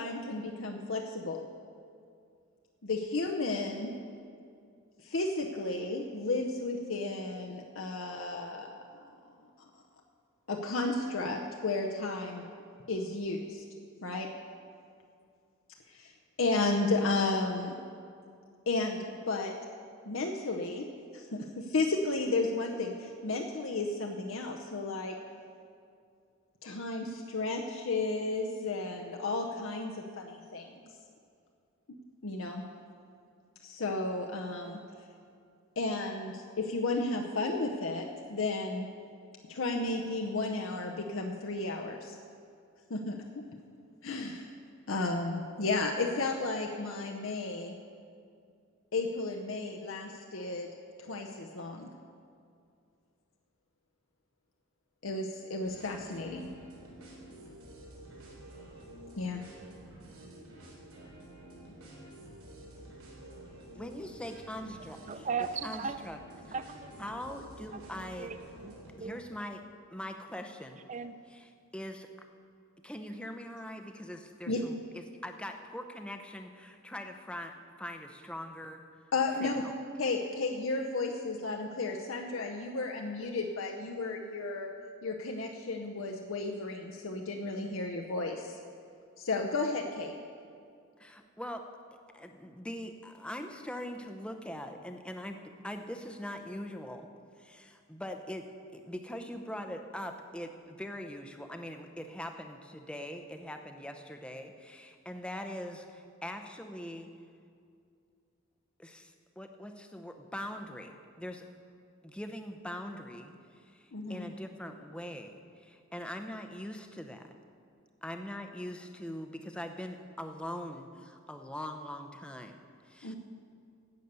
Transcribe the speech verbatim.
mind can become flexible. The human physically lives within uh, a construct where time is used, right? And, um, and, but mentally, physically there's one thing, mentally is something else. So like time stretches and all kinds of funny things, you know? So, um, and if you want to have fun with it, then try making one hour become three hours. um, yeah, it felt like my May, April and May lasted twice as long. It was, it was fascinating. Yeah. When you say construct, the construct, how do I, here's my, my question, is, can you hear me all right? Because it's, there's, yeah. it's, I've got poor connection, try to front, find a stronger Uh, no, Kate, Kate, your voice is loud and clear. Sandra, you were unmuted, but you were, your, your connection was wavering, so we didn't really hear your voice. So go ahead, Kate. Well, the I'm starting to look at, and, and I, I this is not usual, but it, because you brought it up, it's very usual. I mean, it, it happened today, it happened yesterday, and that is actually, what what's the word, boundary. There's giving boundary mm-hmm. in a different way, and I'm not used to that. I'm not used to, because I've been alone a long, long time. Mm-hmm.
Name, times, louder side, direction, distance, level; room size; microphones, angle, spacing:
voice 1, 0.0-1.4 2.8-3.9 5.0-8.8 10.5-12.4 12.9-13.6 14.0-14.3 15.9-16.1 16.4-17.8 18.7-19.5 20.1-20.9 21.1-25.2 26.6-30.7 32.2-32.7 33.6-34.8 35.8-38.9 39.5-42.2 42.9-43.4 44.0-44.5 44.9-47.7 48.9-50.7 51.0-51.9 55.0-56.5 59.2-59.4 74.5-74.6 79.1-79.7 80.0-84.7 85.0-88.5 89.2-90.1 113.9-114.3 123.0-123.1, left 3 dB, 65° left, 0.7 m, -33 dB
George Benson, 55.6-69.0, right 1 dB, 85° right, 3.4 m, -50 dB
voice 2, 63.7-65.3 65.6-66.2 67.0-68.3 69.0-69.6 69.9-70.8 71.3-72.3 72.8-78.8 79.4-79.7 91.0-91.7 92.1-97.1 97.4-107.1 108.8-111.5 112.0-117.3 118.0-122.6 122.9-123.1, left 1 dB, 5° left, 0.7 m, -42 dB
voice 3, 65.1-66.0 66.5-66.9 67.9-69.2 70.9-71.2, right 6 dB, 35° right, 0.4 m, -37 dB
12.0 x 8.2 x 8.1 m
head